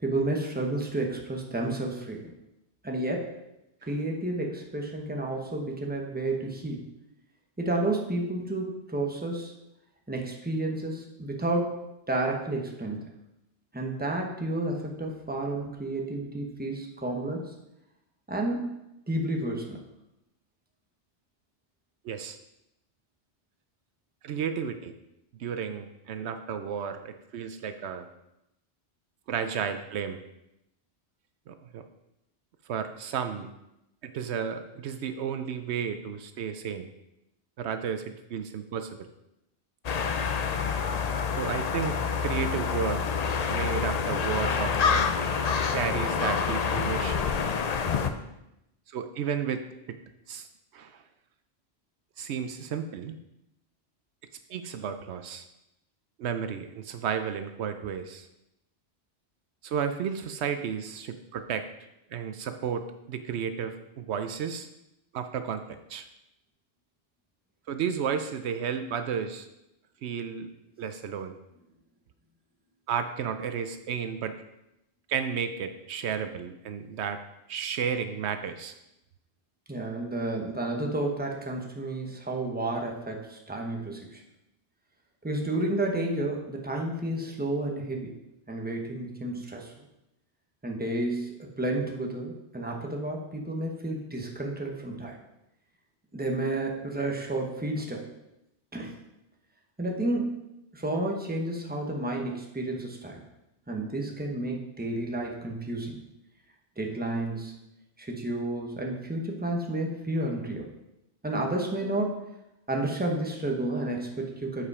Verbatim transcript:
People may struggle to express themselves freely, and yet creative expression can also become a way to heal. It allows people to process and experiences without directly explaining them. And that dual effect of art on creativity feels complex and deeply personal. Yes, creativity during and after war, it feels like a fragile flame. You know, you know. For some, it is a it is the only way to stay sane. For others, it feels impossible. So I think creative work made after war often carries that deep emotion. So even with it s- seems simple, it speaks about loss, memory, and survival in quiet ways. So I feel societies should protect and support the creative voices after conflict. So these voices they help others feel less alone. Art cannot erase pain, but can make it shareable, and that sharing matters. Yeah, and the, the another thought that comes to me is how war affects timing perception. Because during that age, uh, the time feels slow and heavy, and waiting becomes stressful. And days blend together, and after the war, people may feel discontented from time. They may rush or feel stuck. And I think trauma changes how the mind experiences time, and this can make daily life confusing. Deadlines, schedules, and future plans may feel unreal, and others may not understand this struggle and expect quicker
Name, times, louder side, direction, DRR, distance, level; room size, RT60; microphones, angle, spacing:
voice 1, 0.0-2.3 2.8-3.3 3.9-6.8 7.6-9.5 10.1-13.1 13.7-17.5 18.3-18.8 19.1-19.8 79.7-84.2 85.2-88.1 88.5-89.7 90.6-95.2 96.1-98.1 98.7-99.0 99.8-100.4 100.7-103.2 103.7-106.0 106.8-107.5 108.0-110.7 111.2-112.3 112.7-114.7, right 2 dB, 10° right, 0 dB, 1.0 m, -31 dB
voice 2, 22.0-22.4 24.2-24.9 25.4-28.1 29.3-30.2 31.5-31.8 32.7-33.5 34.0-36.9 37.6-39.0 41.3-42.0 42.2-43.0 43.5-45.1 45.7-47.3 48.9-50.0 50.3-50.5 50.7-51.0 52.2-53.2 54.5-55.4 56.2-58.3 59.6-61.6 62.1-64.7 65.1-66.0 67.7-69.5 70.0-70.5 70.8-71.4 72.9-74.3 75.1-77.2 77.5-78.7, right 7 dB, 75° right, 8 dB, 0.9 m, -32 dB
sound 1, 39.8-48.1, left 6 dB, 50° left, 0.5 m, -27 dB
8.2 x 5.0 x 4.8 m, 0.87 s
omnidirectional pair, 1.1 m